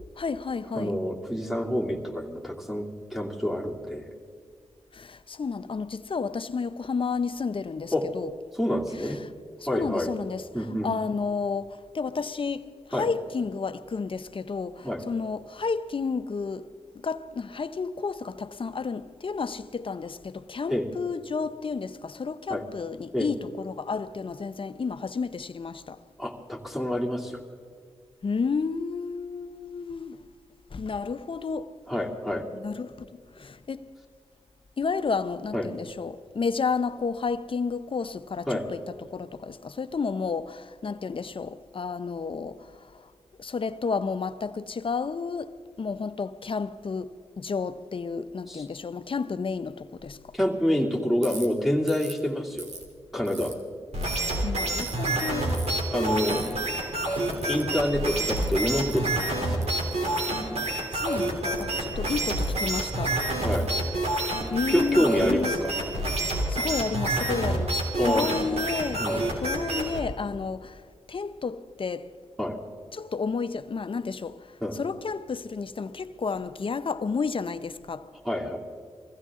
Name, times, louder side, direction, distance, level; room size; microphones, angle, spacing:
voice 1, 0.2-0.9 4.9-8.3 9.2-9.3 9.6-10.5 10.8-16.7 16.9-26.0 28.2-30.2 30.7-31.7 32.6-33.0 33.4-33.9 34.8-43.1 43.4-50.2 54.4-55.5 60.4-60.5 60.9-63.2 64.5-65.5 66.3-69.1 69.4-70.8 71.1-72.1 72.9-78.1, left 5 dB, 50° left, 0.7 m, -31 dB
voice 2, 0.7-4.1 7.9-8.1 8.5-9.2 9.7-10.1 10.5-10.9 12.9-13.1 14.8-15.0 20.7-20.9 22.5-22.6 23.1-23.3 26.2-27.4 31.9-32.5 35.5-35.7 38.5-38.7 48.5-48.7 50.3-52.7 53.1-53.6 55.9-56.5 57.4-59.1 63.4-63.7 64.7-65.7 68.0-68.3 69.0-69.2 72.4-72.6 74.6-74.8 78.2-78.6, equal, ahead, 2.7 m, -27 dB
Ratchet pawl, 51.2-51.5 51.9-52.2 52.6-53.5 54.0-54.3 54.8-55.0 55.5-55.8 56.3-56.5 57.1-57.6 58.4-59.0 59.6-60.4 60.9-61.6 62.4-62.7 63.5-63.7 64.5-65.9, right 3 dB, 90° right, 2.0 m, -43 dB
sound 1, 53.9-70.0, right 1 dB, 70° right, 3.4 m, -28 dB
23.5 x 16.0 x 3.7 m
cardioid pair, 50°, 11 cm